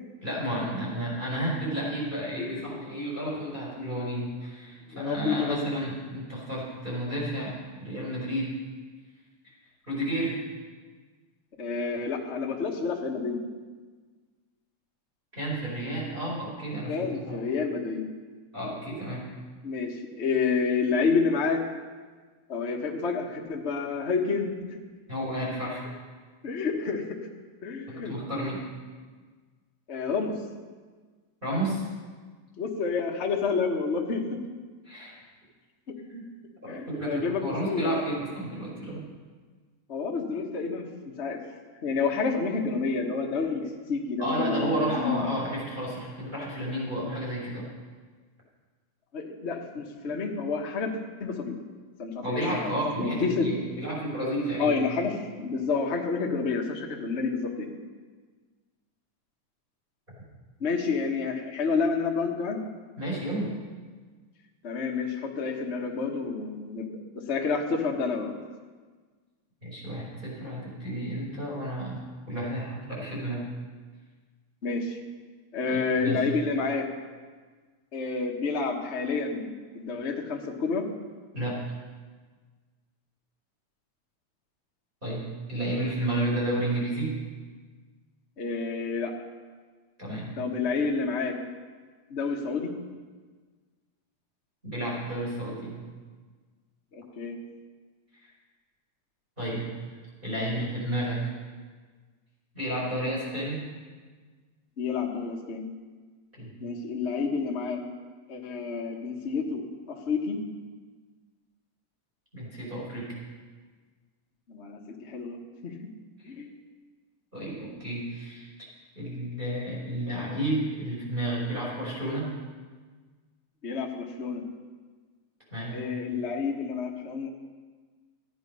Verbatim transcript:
لا، ما انا انا ههبد لعيب بقى، ايه اللي صح ايه غلط وانت هتقول هو مين. يلا بينا طب. فمثلا انت اخترت مدافع ريال مدريد، روديجير. آه لا، انا ما طلعتش بيلعب في ريال مدريد. كان في الريال، اه اوكي انا كان فهمت في غلط. ريال مدريد. اه اوكي تمام. ماشي. آه اللعيب اللي معاه، اه هي مفاجأة هتبقى هاري كين. هو هاري فعلا. انت كنت مختار مين؟ آه راموس. راموس. بص هي حاجة سهلة أوي والله. فكرة هجيب لك هو راموس بيلعب بسهولة. فين اصلا دلوقتي لو؟ هو راموس دلوقتي تقريبا في- مش عارف يعني، هو حاجة في أمريكا الجنوبية اللي هو الدوري المكسيكي ده اه لا، ده هو راح، اه تقريبا. اه عرفت خلاص، راح راح فلامينجو او حاجه زي كده. لا مش فلامينج، هو حاجة بتلبس أبيض بس أنا مش عارف هو بيلعب اسمها، اه بس في يعني في في بيلعب في البرازيل اه تقريبا. يعني حاجة في بالظبط، حاجة في أمريكا الجنوبية بس أنا مش فاكر في النادي بالظبط إيه. ماشي يعني حلوة اللعبة إن أنا براوند كمان. ماشي يلا. تمام ماشي، حط لعيب في دماغك برضه ونبدأ، بس أنا كده واحد صفر، أبدأ أنا بقى. ماشي، واحد صفر، هتبتدي انت وانا كل واحد هيحط رأي في دماغه. ماشي. آه اللعيب ماشي. اللي معاه آه بيلعب حاليا في الدوريات الخمسة الكبرى. لا. طيب اللعيب اللي في دماغك ده دوري انجليزي؟ آه لا. تمام. طب اللعيب اللي معاه دوري سعودي. بيلعب في الدوري السعودي. اوكي. طيب اللعيب اللي في دماغك بيلعب دوري اسباني؟ بيلعب دوري اسباني. اوكي. ماشي. اللعيب اللي معاه آه جنسيته افريقي. جنسيته افريقي. طبعا اسئلتي حلوه. طيب اوكي. ال- اللعيب اللي في دماغك بيلعب في برشلونة؟ بيلعب في برشلونه. تمام. آه اللعيب اللي معاك احنا قلنا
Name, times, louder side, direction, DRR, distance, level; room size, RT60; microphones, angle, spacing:
voice 1, 0.2-8.5 9.9-10.4 15.3-17.4 18.5-19.3 25.1-25.9 27.9-28.6 31.4-31.9 34.8-35.2 36.1-36.2 36.6-39.0 44.2-47.6 52.2-54.8 63.0-63.5 69.6-73.5 75.7-76.3 81.3-81.6 85.0-87.1 90.0-90.3 94.6-95.8 98.2-98.3 99.4-99.7 100.2-101.2 102.5-103.6 106.4-106.5 112.3-113.1 117.3-118.5 118.9-122.3 125.5-125.8, right 1 dB, 15° right, -5 dB, 5.0 m, -31 dB
voice 2, 2.4-2.8 4.9-5.7 11.6-13.4 16.9-18.0 19.6-21.6 22.5-24.8 26.4-27.2 27.6-28.1 29.9-30.3 32.6-34.2 36.6-38.0 39.9-40.8 41.2-41.4 41.8-45.3 49.1-50.9 51.2-51.6 52.0-53.5 54.6-57.7 60.6-62.6 64.6-68.4 74.6-75.0 75.5-76.9 77.9-79.5 79.7-80.9 88.4-89.1 90.4-91.4 92.1-92.7 96.9-97.4 104.8-105.7 106.6-107.8 108.3-110.4 114.5-115.4 115.6-115.8 116.2-116.6 123.6-124.4 125.7-127.3, left 4 dB, 70° left, 0 dB, 0.6 m, -29 dB
14.5 x 10.0 x 5.4 m, 1.5 s
omnidirectional pair, 3.5 m